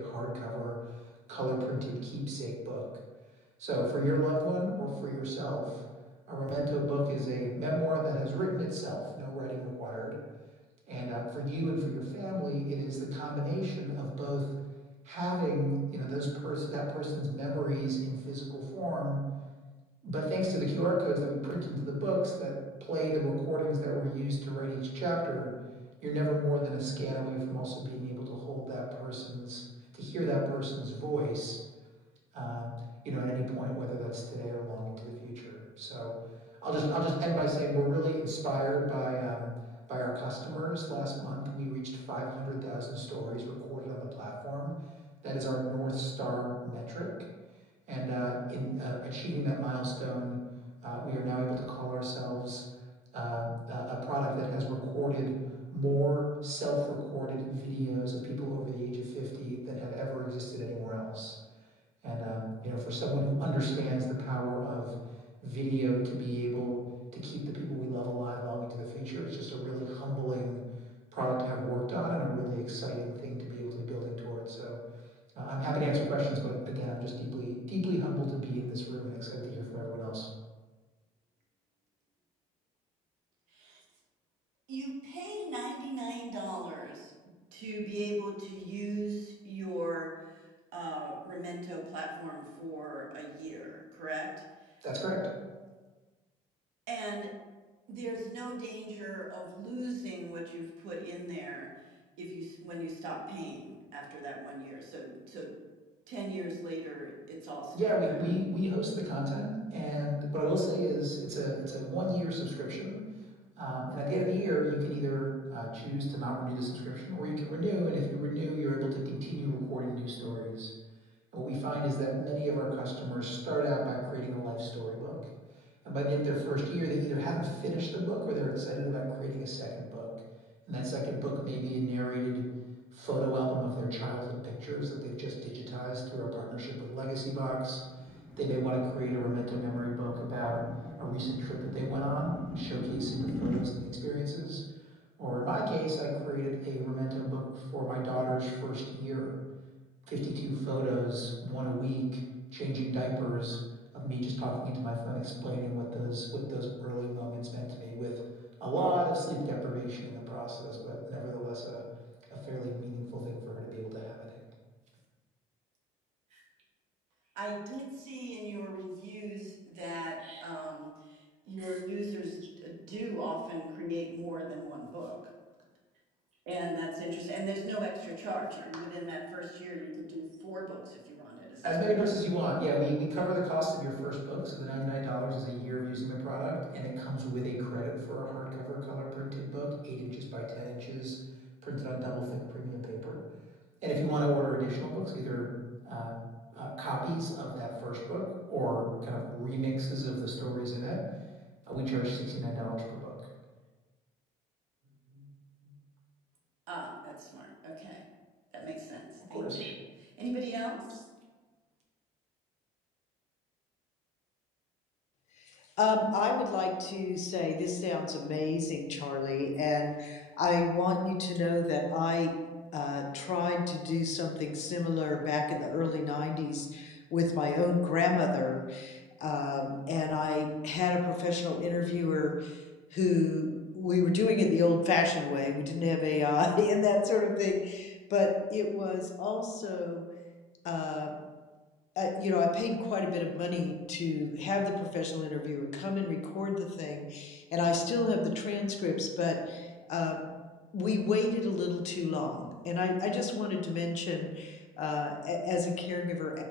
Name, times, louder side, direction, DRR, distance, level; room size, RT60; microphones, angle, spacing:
voice 1, 0.0-2.8 3.6-5.8 6.3-10.2 10.9-14.5 15.0-19.2 20.0-22.5 22.8-25.5 26.0-29.6 29.9-31.6 32.3-36.1 36.6-39.5 39.9-44.7 45.2-47.1 47.9-50.4 50.8-52.6 53.1-55.3 55.7-61.4 62.0-66.8 67.1-70.6 71.1-75.0 75.3-80.3 94.8-95.2 107.7-113.3 113.6-120.7 121.3-125.2 125.5-130.1 130.7-132.4 132.9-140.6 141.0-144.9 145.2-149.4 150.1-152.2 152.5-153.6 153.9-158.2 158.6-161.8 162.3-164.4 166.3-166.4 170.2-170.4 181.6-191.2 191.6-193.2 193.8-195.5 195.8-196.1 196.5-201.0 201.7-203.1 205.1-205.3 205.6-205.7 209.3-209.7, right 1 dB, 60° right, -2 dB, 0.9 m, -33 dB
voice 2, 83.5-83.8 84.7-87.1 87.5-94.3 94.6-94.8 96.9-97.3 97.9-105.5 106.1-108.2 167.3-175.2 176.5-182.1 206.7-208.0 208.5-209.7 210.2-211.0, right 1 dB, 90° right, -1 dB, 0.7 m, -39 dB
sound 1, 137.2-143.7, equal, 5° left, 0.5 m, -40 dB
voice 3, 215.4-222.3 222.7-240.0 240.6-241.1 242.0-250.2 250.7-256.4, left 4 dB, 60° left, 4 dB, 0.5 m, -30 dB
3.1 x 2.0 x 3.2 m, 1.3 s
cardioid pair, 100°, 13 cm